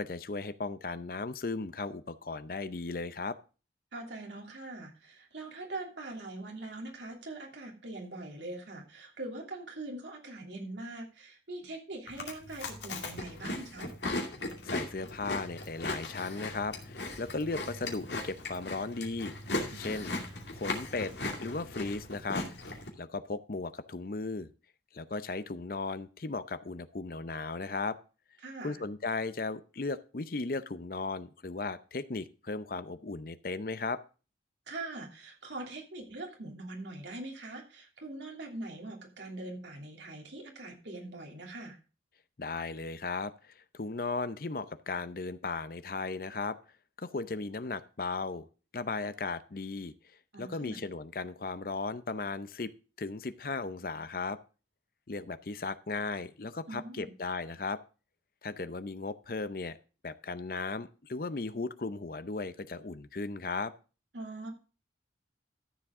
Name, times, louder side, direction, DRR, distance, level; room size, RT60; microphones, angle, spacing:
voice 1, 0.0-3.4 14.6-20.1 20.5-21.1 21.4-22.4 22.7-24.5 24.9-28.0 28.6-34.0 42.4-46.6 47.0-48.5 48.7-49.9 50.4-52.7 53.0-54.4 55.1-57.8 58.4-59.8 60.0-63.7, left 3 dB, 50° left, 13 dB, 0.6 m, -36 dB
voice 2, 3.9-13.9 19.7-20.1 28.4-28.8 34.7-41.8 50.3-50.8 56.7-57.1 64.1-64.5, right 2 dB, 80° right, 1 dB, 2.9 m, -42 dB
Chewing mastication, 12.1-22.9, left 2 dB, 75° left, 2.4 m, -38 dB
13.5 x 7.4 x 3.7 m, 0.34 s
head